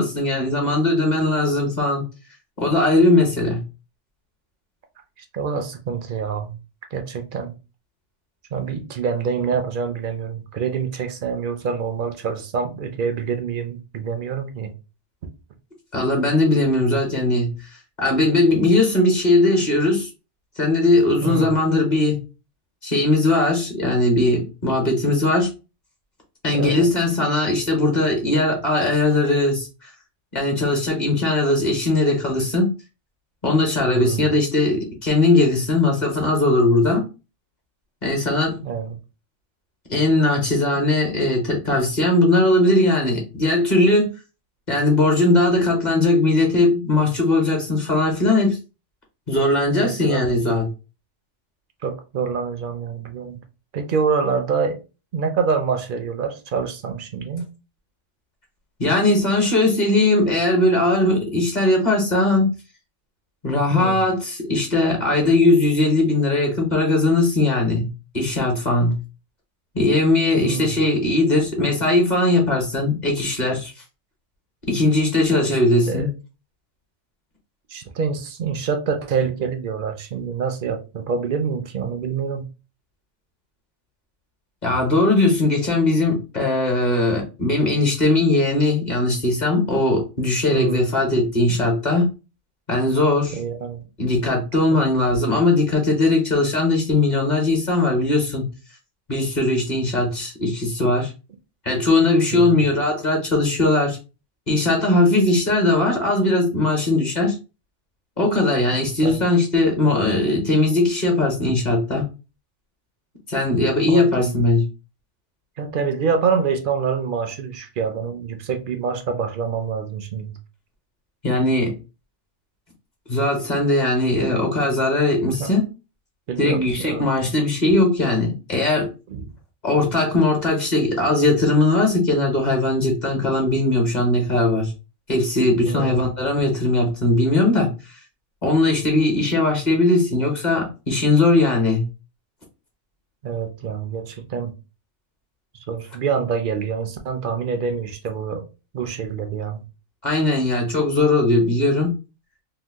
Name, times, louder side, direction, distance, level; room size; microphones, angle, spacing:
voice 1, 0.0-2.0 2.6-3.6 15.9-17.5 18.0-20.1 20.6-22.2 22.8-25.5 26.4-29.9 30.3-32.7 33.4-37.0 38.0-38.6 39.9-44.1 44.7-48.6 49.3-50.7 58.8-62.5 63.4-67.9 68.1-69.0 69.7-73.7 74.7-76.1 84.6-92.1 92.7-93.4 94.0-98.5 99.1-101.1 101.6-104.0 104.5-107.4 108.2-112.1 113.3-114.6 121.2-121.8 123.1-125.7 126.4-128.9 129.6-134.7 135.1-137.7 138.4-141.8 150.0-151.9, left 2 dB, 40° left, 1.0 m, -19 dB
voice 2, 5.3-6.6 6.9-7.5 8.5-14.7 21.2-21.6 26.5-26.9 33.9-34.3 38.6-39.0 49.8-50.4 51.8-53.4 53.7-54.8 55.1-57.5 63.7-64.1 70.4-70.9 75.3-75.4 75.9-76.1 77.7-82.5 84.7-84.8 90.5-90.9 93.3-93.8 94.7-94.8 100.0-100.1 102.3-102.5 109.0-109.2 113.9-114.4 115.6-120.4 125.3-125.5 126.3-127.0 129.1-129.3 135.6-136.1 143.2-144.5 145.5-148.4 148.7-149.6, right 6 dB, 55° right, 0.6 m, -26 dB
2.8 x 2.2 x 3.4 m
omnidirectional pair, 1.3 m